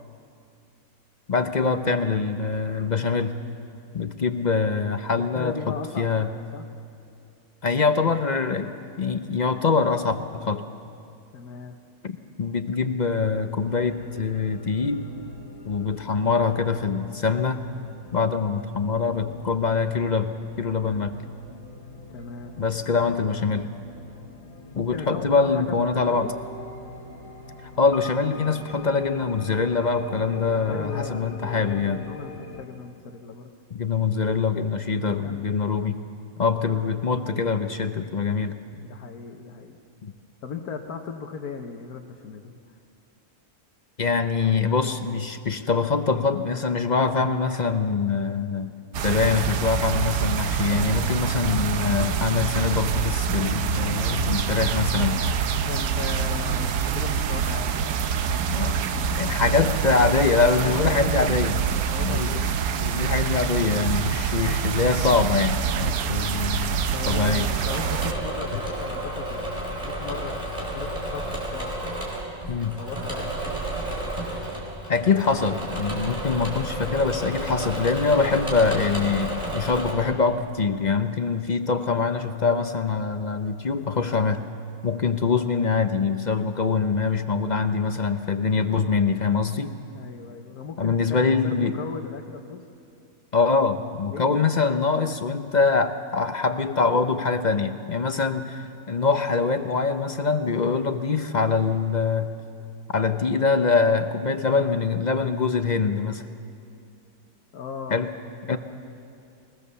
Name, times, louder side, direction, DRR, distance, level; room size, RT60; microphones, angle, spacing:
voice 1, 1.3-3.4 3.9-6.3 7.6-10.7 12.0-15.0 15.7-17.6 18.1-20.3 20.6-21.1 22.6-23.7 24.8-26.3 27.6-32.0 33.7-36.0 36.4-38.5 40.0-40.1 44.0-48.7 49.0-55.2 58.5-61.6 62.0-62.4 62.8-67.5 68.5-68.6 72.5-72.8 74.9-84.4 84.8-89.7 90.8-91.8 93.3-102.3 102.9-106.2 107.9-108.1 108.5-108.6, left 5 dB, 40° left, 8 dB, 0.6 m, -24 dB
voice 2, 5.1-6.7 11.3-11.8 22.1-22.6 24.7-25.8 26.0-26.4 30.6-33.5 35.0-35.6 36.9-37.0 38.8-39.8 40.4-42.7 55.6-58.2 60.4-61.4 61.7-62.5 62.8-63.0 66.9-70.3 70.7-71.7 72.8-73.5 82.4-82.6 89.9-92.6 94.1-94.5 107.5-108.0 108.4-108.6, left 6 dB, 85° left, 2 dB, 1.6 m, -37 dB
sound 1, 13.7-32.6, left 2 dB, 60° left, 3.1 m, -43 dB
sound 2, 48.9-68.1, right 7 dB, 80° right, 1.3 m, -26 dB
Engine / Mechanisms, 67.0-79.9, right 1 dB, 25° right, 4.3 m, -31 dB
21.0 x 20.5 x 6.9 m, 2.5 s
omnidirectional pair, 1.6 m